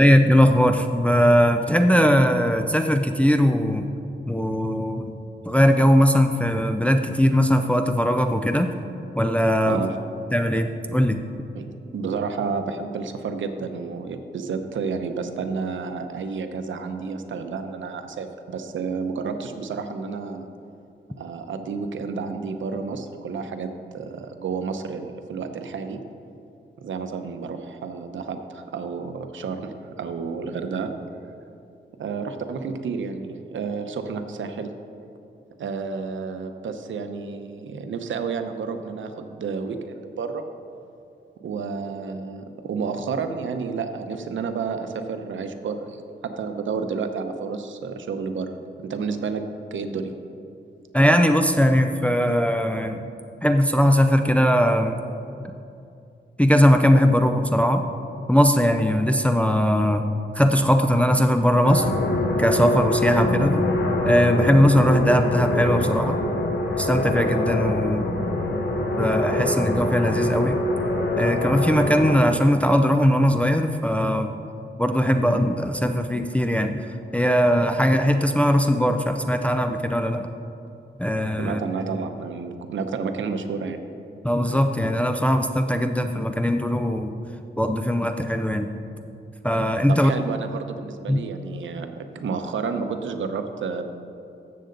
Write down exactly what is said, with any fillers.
ازيك؟ ايه الاخبار؟ ب- بتحب تسافر كتير و... وتغير جو مثلا في بلاد كتير مثلا في وقت فراغك وكده، ولا اه بتعمل ايه؟ قول لي. بصراحة بحب السفر جدا، وبالذات يعني بستنى أي أجازة عندي أستغلها إن أنا أسافر. بس مجربتش بصراحة إن أنا أقضي ويك إند عندي برا مصر. كلها حاجات جوه مصر في الوقت الحالي، زي مثلا بروح دهب أو شرم أو الغردقة. رحت أماكن كتير يعني، السخنة، الساحل. بس يعني نفسي أوي يعني أجرب إن أنا أخد ويك إند برا. و... ومؤخرا يعني لا، نفسي ان انا بقى اسافر اعيش بره، يعني حتى بدور دلوقتي على فرص شغل بره. انت بالنسبه لك ايه الدنيا؟ آه يعني بص، يعني في بحب بصراحة أسافر كده في كذا مكان بحب أروحه بصراحة في مصر. يعني لسه ما خدتش خطوة إن أنا أسافر بره مصر كسفر وسياحة وكده. أه بحب مثلا أروح دهب. دهب حلوة بصراحة، بستمتع فيها جدا وبحس إن الجو فيها لذيذ قوي. آه، كمان في مكان عشان متعود أروحه من وأنا صغير، ف برضه أحب أقعد أسافر فيه كتير يعني. هي حاجة حتة اسمها راس البر، مش عارف سمعت عنها قبل كده ولا لأ؟ سمعت آه عنها طبعا، من من اكتر الاماكن المشهوره يعني. آه، بالظبط. يعني أنا بصراحة بستمتع جدا في المكانين دول وبقضي فيهم وقت حلو يعني. فأنت طب حلو، برضه. انا برضو بالنسبه لي يعني مؤخرا ما كنتش جربت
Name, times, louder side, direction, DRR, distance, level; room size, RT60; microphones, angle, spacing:
voice 1, 0.0-3.9 4.3-5.1 5.5-8.7 9.2-9.8 10.3-11.2 50.9-53.0 53.4-55.0 56.4-57.8 58.3-60.1 60.3-61.9 62.4-63.7 64.0-66.2 66.8-68.2 69.0-70.6 71.2-74.3 74.8-76.8 77.1-80.3 81.0-81.6 84.2-87.1 87.6-88.7 89.4-90.1 91.1-91.2, equal, 5° left, 6 dB, 0.4 m, -20 dB
voice 2, 9.6-10.0 11.5-20.5 21.2-26.0 26.8-30.9 32.0-34.7 35.6-40.4 41.4-48.5 48.8-49.4 49.7-50.1 81.4-83.8 89.9-93.8, right 5 dB, 90° right, 7 dB, 0.8 m, -30 dB
sound 1, 61.6-72.2, left 2 dB, 75° left, 1.2 m, -24 dB
13.0 x 7.7 x 3.9 m, 2.6 s
wide cardioid pair, 120°, 19 cm